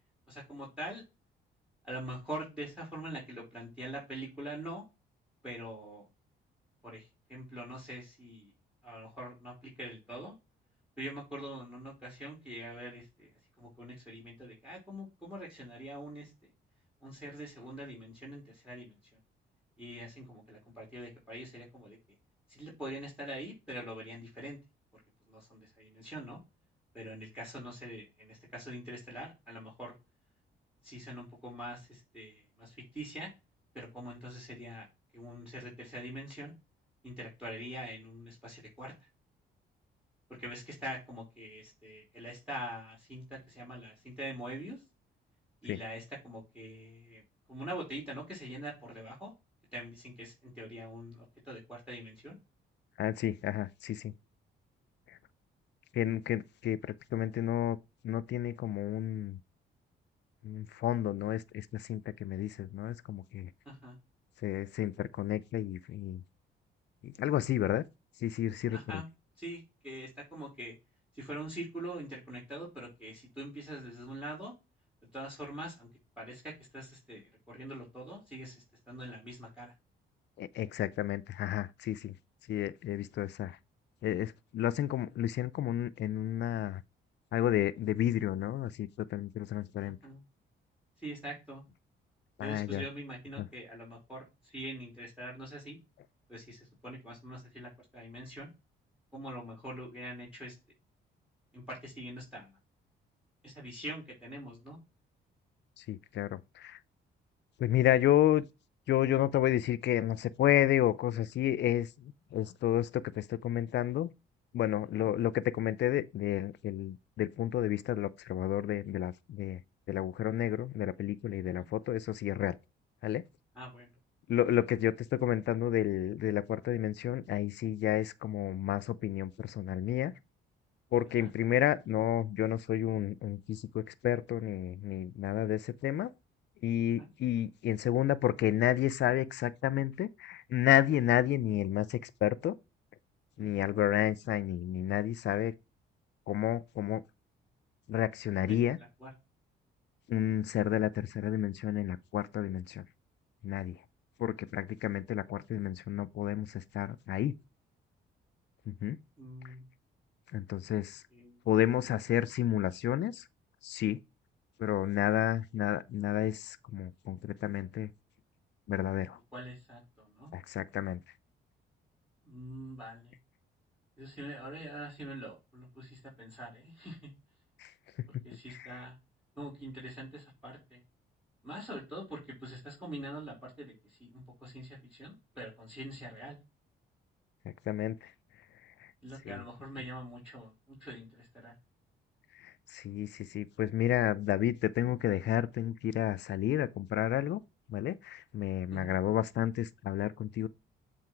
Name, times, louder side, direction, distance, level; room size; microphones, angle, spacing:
voice 1, 0.3-1.0 1.8-4.8 5.4-6.1 6.8-8.5 8.8-10.3 11.0-13.3 13.6-16.3 17.0-19.0 19.8-22.0 22.5-24.6 25.3-26.4 26.9-30.0 30.8-33.3 33.7-34.9 35.1-36.5 37.0-39.1 40.3-44.8 45.6-47.2 47.5-49.3 49.7-52.4 63.7-64.0 68.7-69.1 69.4-70.8 71.1-74.5 75.1-75.9 76.2-79.7 89.8-90.2 91.0-91.6 92.4-95.8 96.3-98.5 99.1-100.5 101.5-102.5 103.4-104.8 115.0-115.1 121.6-121.7 123.6-123.9 131.2-131.3 137.0-137.1 143.4-143.6 148.4-149.1 159.2-159.7 161.1-161.4 169.1-170.3 172.2-173.2 174.0-177.1 178.2-179.0 179.4-180.8 181.4-186.4 189.0-191.5 198.7-198.9, right 1 dB, 5° right, 3.4 m, -44 dB
voice 2, 53.0-54.1 55.1-55.2 55.9-57.8 58.0-59.4 60.4-63.5 64.4-66.2 67.0-67.8 68.2-68.8 80.4-82.1 82.5-83.6 84.0-86.8 87.3-90.0 92.4-92.8 93.4-93.5 105.8-106.8 107.6-108.4 108.9-111.9 112.3-114.1 114.5-119.6 119.9-122.6 123.0-123.2 124.3-130.1 130.9-136.1 136.6-142.6 143.4-145.5 146.3-147.0 147.9-148.8 150.1-152.8 153.4-153.8 154.2-157.3 158.7-159.0 160.3-161.0 161.5-163.2 163.6-164.0 164.6-167.9 168.7-169.2 170.3-171.0 177.6-177.7 178.0-178.3 178.5-178.7 187.7-188.1 188.8-188.9 189.3-189.4 192.3-197.4 197.7-200.5, left 12 dB, 60° left, 0.5 m, -31 dB
7.7 x 3.6 x 4.4 m
cardioid pair, 90°, 20 cm